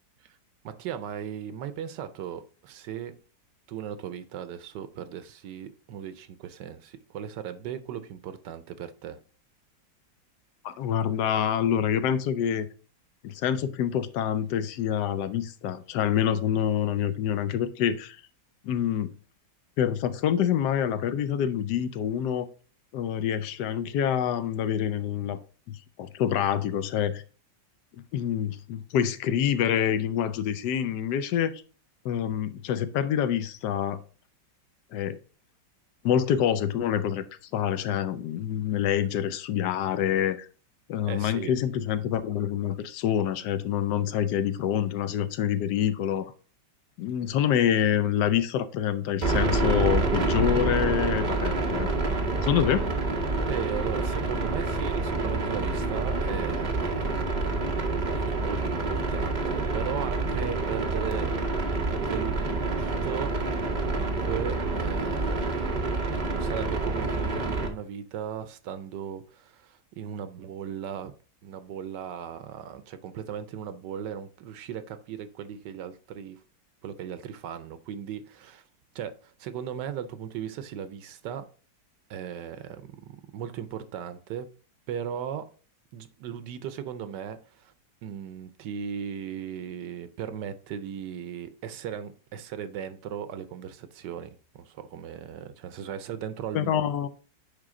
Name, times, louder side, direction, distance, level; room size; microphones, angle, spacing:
voice 1, 0.6-3.1 3.7-9.2 41.0-41.5 53.4-57.3 57.6-63.3 63.8-65.8 66.4-71.1 71.4-76.4 76.8-78.6 78.9-81.4 82.1-82.8 83.3-84.5 84.9-85.5 85.9-87.7 88.0-96.8, right 9 dB, 75° right, 1.2 m, -37 dB
voice 2, 10.6-12.7 13.2-18.2 18.6-19.1 19.8-22.5 22.9-25.4 25.7-27.2 28.1-31.6 32.0-34.0 34.9-35.2 36.0-37.2 37.5-40.5 40.9-46.3 47.0-51.9 52.4-52.8 96.5-97.1, left 9 dB, 75° left, 1.2 m, -26 dB
sound 1, 49.2-67.7, right 3 dB, 40° right, 0.6 m, -27 dB
9.8 x 3.8 x 3.7 m
omnidirectional pair, 2.0 m